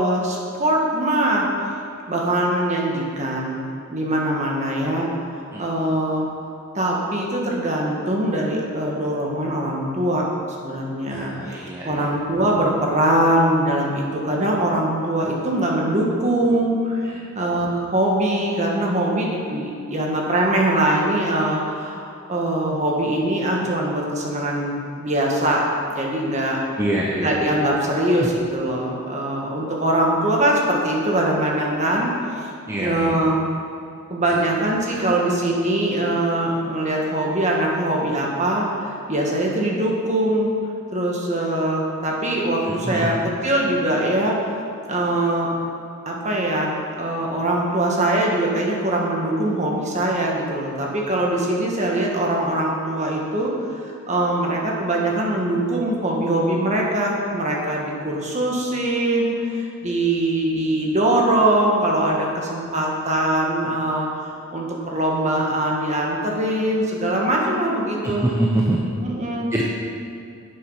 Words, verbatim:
Sport mah bakalan menyajikan di mana-mana ya, Mhm. eee, tapi itu tergantung dari, eee, dorongan orang tua sebenarnya. Ah, iya iya. Orang tua berperan dalam itu, kadang orang tua itu nggak mendukung, eee, hobi karena hobi dipi dianggap remeh lah ini, eee eee, hobi ini, ah, cuman buat kesenangan biasa, jadi nggak Iya iya nggak iya. dianggap serius gitu loh. Eee, untuk orang tua kan seperti itu kadang-kadang kan, Iya iya. eee, kebanyakan sih kalau di sini, eee, ngelihat hobi anaknya hobi apa, biasanya itu didukung. Terus, eee, tapi waktu saya Mhm. kecil juga ya, eee, apa ya, eee, orang tua saya juga kayaknya kurang mendukung hobi saya gitu loh. Tapi kalau di sini saya lihat orang-orang tua itu, eee, mereka kebanyakan mendukung hobi-hobi mereka. Mereka dikursusin, di didorong, kalau ada kesempatan, eee, untuk perlombaan dianterin, segala macam lah begitu. Mhm. Mhm.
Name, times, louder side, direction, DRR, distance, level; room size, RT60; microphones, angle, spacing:
voice 1, 0.0-1.5 2.1-3.6 3.9-5.1 5.3-6.3 6.8-10.2 10.6-22.0 22.3-25.6 26.0-26.6 27.2-33.4 34.1-40.5 40.9-44.6 44.9-45.5 46.1-53.5 54.1-68.2 69.0-69.5, right 1 dB, 35° right, -2 dB, 1.6 m, -22 dB
voice 2, 11.1-11.9 26.8-27.3 28.2-28.3 32.7-33.2 35.0-35.1 42.7-43.1 68.0-68.8 69.5-69.6, right 1 dB, 15° right, -4 dB, 0.8 m, -24 dB
9.4 x 7.6 x 5.6 m, 2.6 s
head